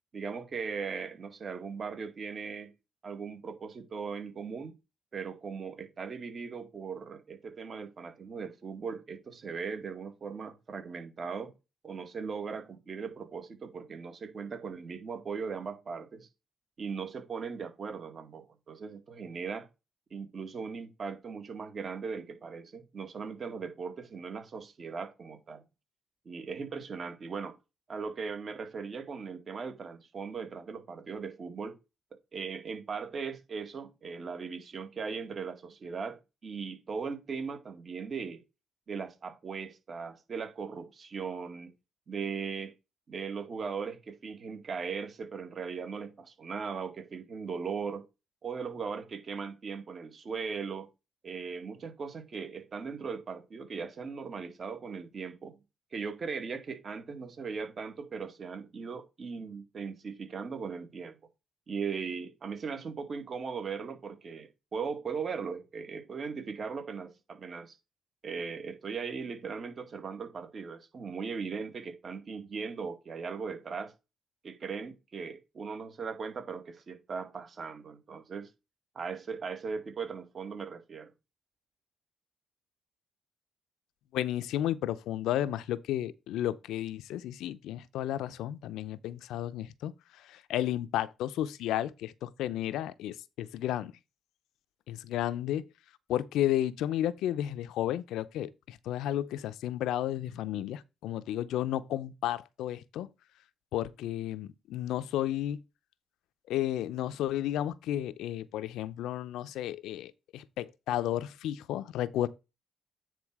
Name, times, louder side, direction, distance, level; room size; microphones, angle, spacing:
voice 1, 0.1-2.7 3.0-4.7 5.1-11.5 11.8-16.3 16.8-19.7 20.1-25.6 26.3-27.6 27.9-31.8 32.3-38.4 38.9-41.7 42.1-42.7 43.1-48.1 48.4-50.9 51.2-55.6 55.9-61.2 61.7-67.8 68.2-73.9 74.4-78.5 78.9-81.1, right 5 dB, 45° right, 2.1 m, -38 dB
voice 2, 84.1-89.9 90.3-93.9 94.9-95.7 96.1-103.1 103.7-105.6 106.5-112.3, left 12 dB, 85° left, 0.6 m, -32 dB
9.2 x 3.8 x 4.8 m
cardioid pair, 90°, 0 cm